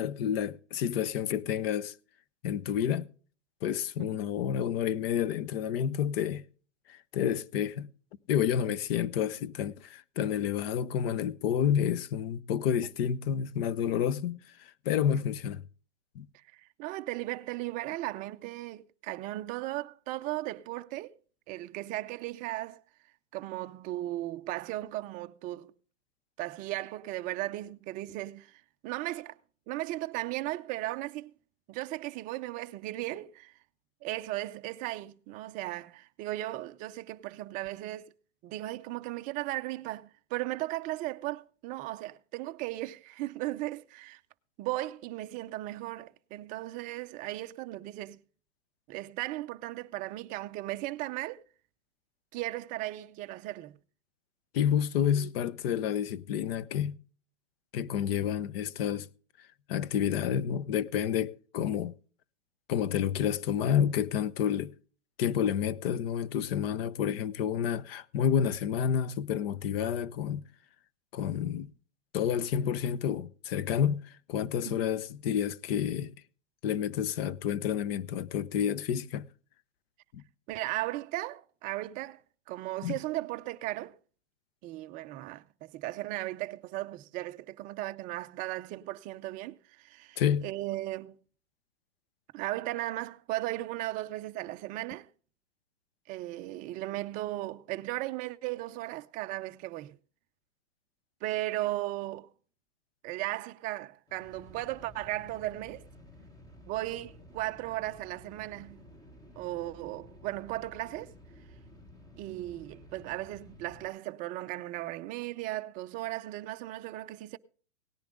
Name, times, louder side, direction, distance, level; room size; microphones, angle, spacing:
voice 1, 0.0-1.9 2.4-3.1 3.6-6.4 6.9-7.9 8.3-15.6 16.1-16.3 54.5-57.0 57.7-59.1 59.7-61.9 62.7-64.7 65.2-70.4 71.1-71.7 72.1-76.1 76.6-79.3 80.1-80.2 82.8-83.0 90.2-90.5, left 9 dB, 50° left, 0.9 m, -29 dB
voice 2, 16.3-21.2 21.5-22.8 23.3-25.7 26.4-29.4 29.7-31.3 31.7-33.5 34.0-38.1 38.4-44.2 44.6-48.2 48.9-51.4 52.3-53.8 55.0-55.3 74.7-74.8 80.5-82.2 82.5-84.0 84.6-91.2 92.3-95.1 96.1-100.0 101.2-102.3 103.0-105.9 106.7-108.8 109.4-111.1 112.2-117.4, right 17 dB, 20° right, 0.5 m, -36 dB
sound 1, 104.1-113.9, left 1 dB, 10° left, 1.2 m, -53 dB
18.0 x 10.5 x 3.7 m
hypercardioid pair, 135°, 37 cm